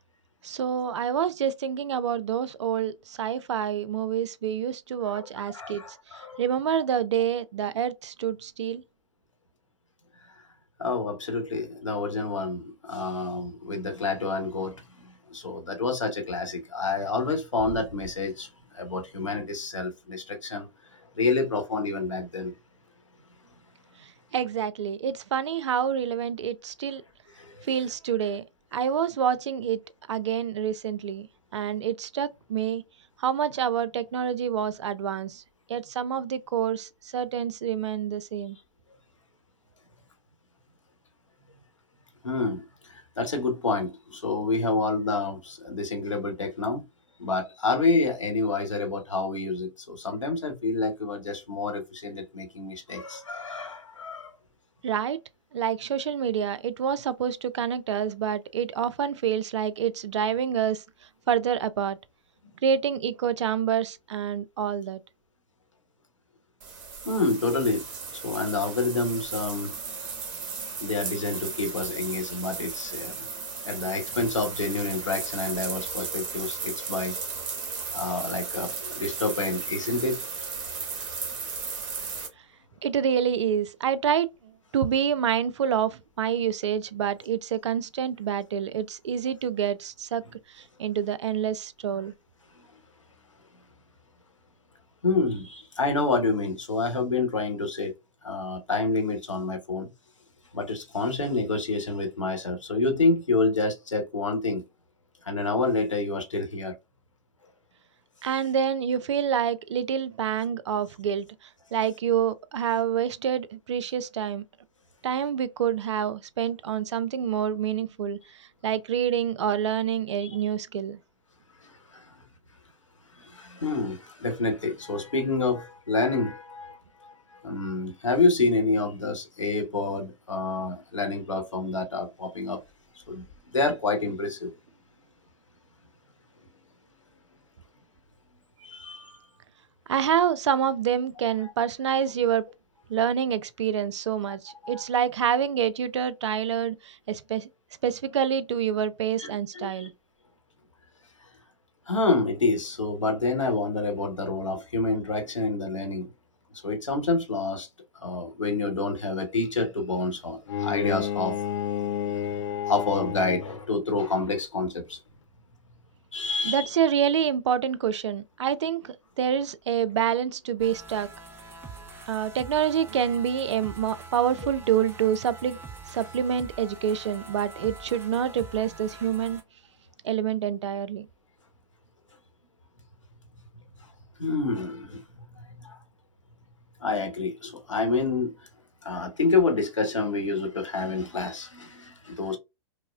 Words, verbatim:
So, I was just thinking about those old sci fi movies we used to watch as kids. Remember the day the earth stood still? Oh, absolutely. The original one um, with the Clato and goat. So that was such a classic. I always found that message about humanity's self destruction really profound even back then. Exactly. It's funny how relevant it still feels today. I was watching it again recently, and it struck me how much our technology was advanced, yet some of the core certains remain the same. Hmm. That's a good point. So we have all the this incredible tech now, but are we any wiser about how we use it? So sometimes I feel like we were just more efficient at making mistakes. Right? Like social media, it was supposed to connect us, but it often feels like it's driving us further apart, creating echo chambers and all that. Hmm, totally. So and the algorithms um, they are designed to keep us engaged, but it's uh, at the expense of genuine interaction and diverse perspectives. It's by uh, like a dystopian, isn't it? It really is. I try to be mindful of my usage, but it's a constant battle. It's easy to get sucked into the endless stroll. Hmm. I know what you mean. So I have been trying to set uh, time limits on my phone, but it's constant negotiation with myself. So you think you will just check one thing, and an hour later you are still here. And then you feel like little pang of guilt, like you have wasted precious time. Time we could have spent on something more meaningful, like reading or learning a new skill. Hmm. Definitely. So speaking of learning, um, have you seen any of those A I pod uh, learning platform that are popping up? So they are quite impressive. I have some of them can personalize your learning experience so much. It's like having a tutor tailored espe- specifically to your pace and style. Hmm, it is. So, but then I wonder about the role of human interaction in the learning. So it's sometimes lost uh, when you don't have a teacher to bounce on ideas of of our guide to through complex concepts. That's a really important question. I think there is a balance to be stuck. Uh, technology can be a mo- powerful tool to supple- supplement education, but it should not replace this human element entirely. I agree. So I mean, uh, think about discussion we used to have in class. Those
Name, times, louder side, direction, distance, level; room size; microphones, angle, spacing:
voice 1, 0.4-5.8 6.4-8.8 24.3-27.0 27.7-28.4 28.7-29.8 30.1-31.3 31.5-32.8 33.2-35.4 35.7-38.6 54.8-55.2 55.5-60.8 61.3-62.0 62.6-65.0 82.8-84.3 84.7-90.2 90.8-92.1 108.2-111.3 111.7-114.4 115.0-118.2 118.6-121.0 138.9-139.1 139.9-142.4 142.9-147.5 147.8-149.9 166.4-171.1 172.1-175.6 175.9-179.4 180.0-181.1, right 8 dB, 70° right, 0.4 m, -27 dB
voice 2, 5.5-6.4 10.8-20.7 21.1-22.5 27.4-27.7 42.2-46.8 47.2-54.3 67.0-67.9 68.2-69.7 70.8-73.3 73.6-77.1 77.9-80.2 95.0-97.9 98.2-99.9 100.5-104.6 105.2-106.7 120.2-120.4 121.6-122.1 123.2-127.1 127.4-132.6 133.1-133.2 133.5-134.5 138.6-139.1 144.6-144.8 149.2-149.9 151.9-156.1 156.6-157.7 158.0-161.4 162.7-165.0 166.1-166.7 184.2-185.8 186.8-188.3 188.8-192.4, left 3 dB, 85° left, 1.0 m, -28 dB
sound 1, 66.6-82.3, right 5 dB, 45° right, 1.3 m, -35 dB
Bowed string instrument, 160.5-163.7, left 9 dB, 65° left, 0.6 m, -30 dB
sound 2, 170.6-179.4, right 3 dB, 15° right, 0.6 m, -44 dB
5.2 x 2.1 x 2.2 m
figure-of-eight pair, 105°, 16 cm